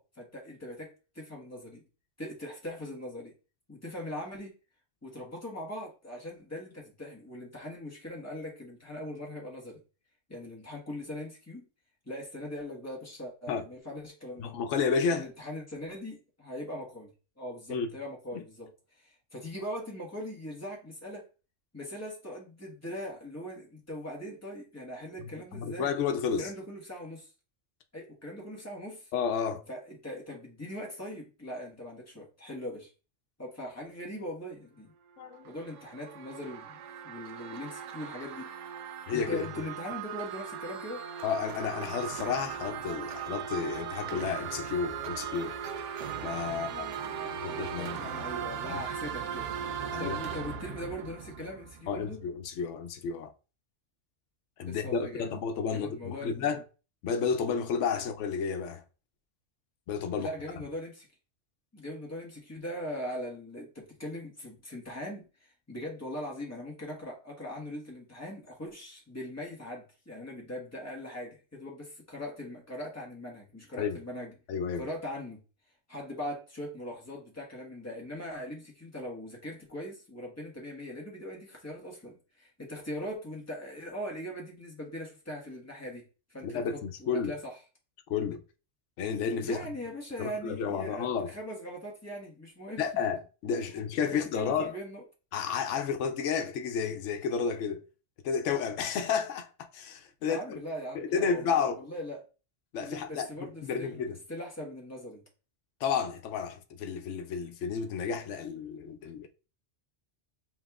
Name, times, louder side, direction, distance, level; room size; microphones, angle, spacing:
voice 1, 0.0-1.8 2.2-3.3 3.7-4.5 5.0-9.8 10.3-11.7 12.0-14.5 15.1-17.1 17.4-21.3 21.7-25.9 26.4-27.3 27.9-29.1 29.7-32.9 33.4-34.9 35.4-38.5 39.1-41.1 46.5-47.3 47.7-49.5 50.0-52.2 54.6-55.4 55.7-56.5 58.0-58.1 60.2-61.1 61.7-74.3 74.8-75.4 75.9-87.5 89.4-92.8 94.1-95.0 100.2-102.2 102.8-105.2, equal, 15° left, 1.3 m, -41 dB
voice 2, 14.4-15.3 17.7-17.9 18.3-18.4 25.2-26.5 29.1-29.6 35.2-35.5 39.1-39.7 41.2-45.5 46.2-48.3 48.6-48.8 49.9-50.2 51.9-53.3 54.6-56.6 57.0-58.8 59.9-60.3 73.8-74.0 74.5-74.8 86.4-87.3 88.1-88.4 89.0-89.6 90.2-91.3 92.8-94.7 95.3-97.8 98.2-100.6 100.9-101.8 102.7-104.2 105.8-109.3, left 6 dB, 90° left, 1.0 m, -31 dB
sound 1, 35.2-52.2, right 8 dB, 80° right, 0.9 m, -38 dB
7.1 x 2.9 x 2.3 m
omnidirectional pair, 1.2 m